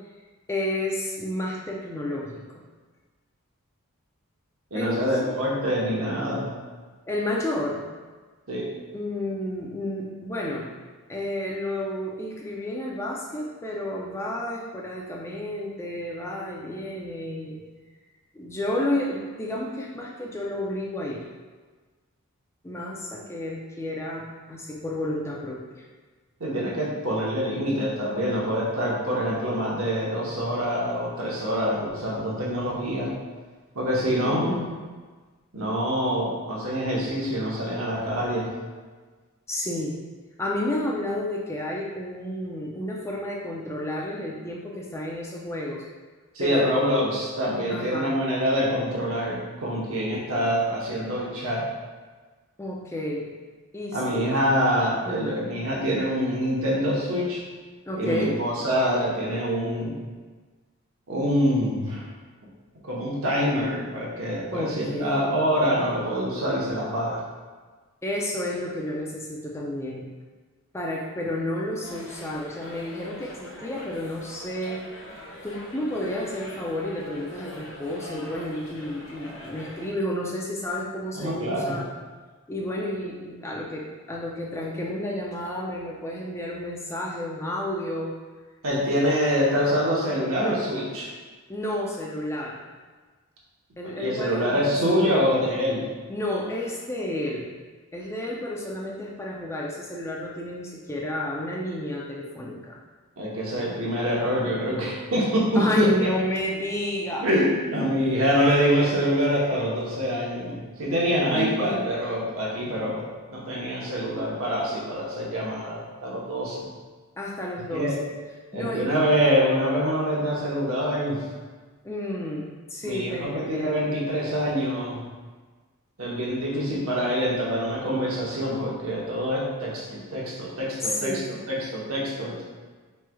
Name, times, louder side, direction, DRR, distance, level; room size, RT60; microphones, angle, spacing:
voice 1, 0.5-2.4 4.7-5.3 7.1-7.8 8.9-10.7 11.1-17.6 18.3-21.2 22.6-25.6 34.2-34.7 39.5-39.9 40.4-45.8 46.4-46.6 47.7-48.1 52.6-53.3 53.7-54.2 55.1-55.4 57.9-58.4 64.5-65.4 68.0-70.0 70.7-74.8 75.1-81.9 82.5-88.1 91.5-92.6 93.8-95.2 96.1-97.5 97.9-102.8 105.5-107.3 111.3-111.9 117.2-117.9 118.5-118.8 121.8-123.9 130.8-131.2, left 1 dB, 10° left, -2 dB, 0.4 m, -31 dB
voice 2, 4.7-6.5 8.5-8.7 26.4-33.1 33.7-34.5 35.5-38.5 46.3-51.6 53.9-57.4 58.0-59.9 61.1-62.0 62.8-67.2 81.1-81.8 88.6-91.1 94.0-95.8 103.2-106.1 107.2-116.6 117.7-117.9 118.5-121.2 122.8-125.0 126.0-132.4, equal, 70° right, -4 dB, 0.9 m, -25 dB
sound 1, 71.8-79.9, left 1 dB, 60° left, 0.7 m, -43 dB
4.6 x 3.1 x 2.2 m, 1.4 s
head